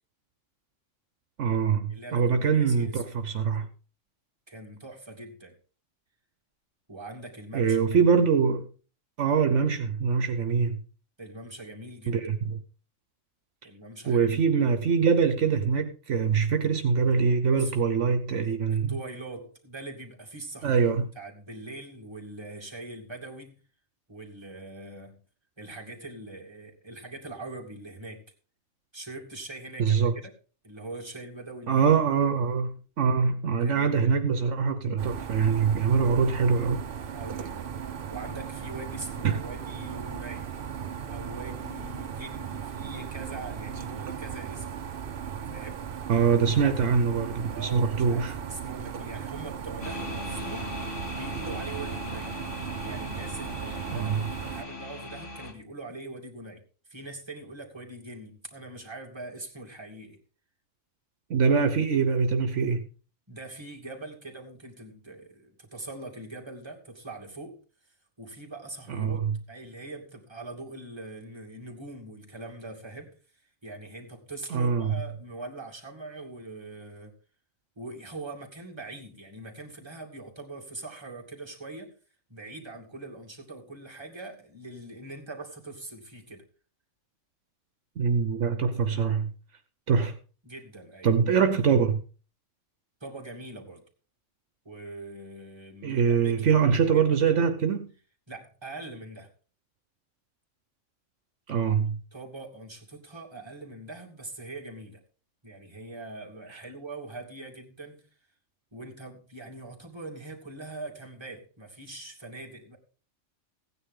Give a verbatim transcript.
اه، اللعبة هو كانت مكان لذيذة، تحفة بصراحة. كان تحفة جدا. وعندك آه، الممشى. وفي برضو. اه، الممشى الممشى جميل. الممشى جميل جدا. ب- الممشى حلو. وفي ما في جبل كده هناك، آه، مش فاكر اسمه جبل ايه، جبل اسمه تويلايت تقريبا. التويلات، ده اللي بيبقى فيه السهرات ايوه. بتاعت بالليل والشاي البدوي والحاجات الحاجات العربي اللي هناك. شربت الشاي هناك قبل بالظبط. كده، اللي هو الشاي البدوي اه، اللي هناك. اه، اه، اه، اه، القعدة كان هناك بصراحة بتبقى تحفة، يعني بيعملوا عروض حلوة أوي. قوي. وعندك في وادي اسمه وادي نجيب، او وادي جندي، في كذا يعني هو كذا اسم، فاهم. اه، ده سمعت عنه برضه بس ما اه مش رحتوش. عارف اسمه اقول لك ايه، يعني هم بتوع دهب نفسهم بيقولوا عليه وادي جني. يعني الناس اللي اه، بتتعامل معاهم في دهب كانوا بيقولوا عليه وادي جني، في ناس تاني يقول لك وادي جني، انا مش عارف بقى اسمه الحقيقي. ده بقى فيه ايه بقى، بيتعمل فيه ايه؟ ده في جبل كده ممكن تت- تتسلق الجبل ده تطلع لفوق، وفي بقى اه، سهرات اللي هي بتبقى على ضوء ال- النجوم والكلام ده، فاهم. يعني انت بتسهر اه، بقى مولع شمع و... وهو مكان بعيد، يعني مكان في دهب يعتبر في صحراء كده شوية، بعيد عن كل الأنشطة وكل حاجة، لل... إن أنت بس تفصل فيه كده. مم، لا تحفة بصراحة، تحفة. جدا أيوه. طب ايه رأيك في طابة؟ طابة جميلة برضو، ومن إيه، الأماكن فيها أنشطة برضه الجميلة. زي دهب كده؟ لا أقل من دهب. اه، طابة أنشطتها أقل من دهب، بس هي جميلة. يعني هي حلوة وهادية جدا. وانت يعني يعتبر ان هي كلها كامبات، مفيش فنادق بقى.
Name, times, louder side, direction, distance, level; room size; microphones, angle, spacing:
voice 1, 1.4-3.7 7.5-8.7 9.2-10.8 12.1-12.6 14.1-19.0 20.6-21.1 29.8-30.1 31.7-36.8 39.2-39.4 46.1-48.4 53.9-54.3 61.3-62.8 68.9-69.4 74.5-74.9 88.0-89.3 89.9-90.2 91.0-92.0 95.8-97.9 101.5-102.0, right 6 dB, 70° right, 1.2 m, -24 dB
voice 2, 1.9-3.0 4.5-5.5 6.9-7.8 11.2-12.2 13.6-14.3 17.6-17.7 18.7-20.9 21.1-23.6 24.1-25.2 25.6-28.2 28.9-30.3 30.6-31.8 33.6-34.1 37.1-37.7 38.1-40.5 41.1-44.7 45.5-45.8 46.6-46.8 47.5-52.3 52.8-56.6 56.9-60.2 63.3-73.2 73.6-77.1 77.8-81.9 82.3-86.4 90.4-91.2 93.0-93.8 94.6-97.4 98.3-99.3 101.6-101.7 102.1-105.0 105.4-108.0 108.7-112.8, right 2 dB, 20° right, 2.6 m, -42 dB
sound 1, 35.0-54.6, right 8 dB, 50° right, 0.8 m, -37 dB
sound 2, 49.8-55.5, left 1 dB, 75° left, 2.5 m, -38 dB
16.0 x 9.7 x 3.7 m
omnidirectional pair, 1.3 m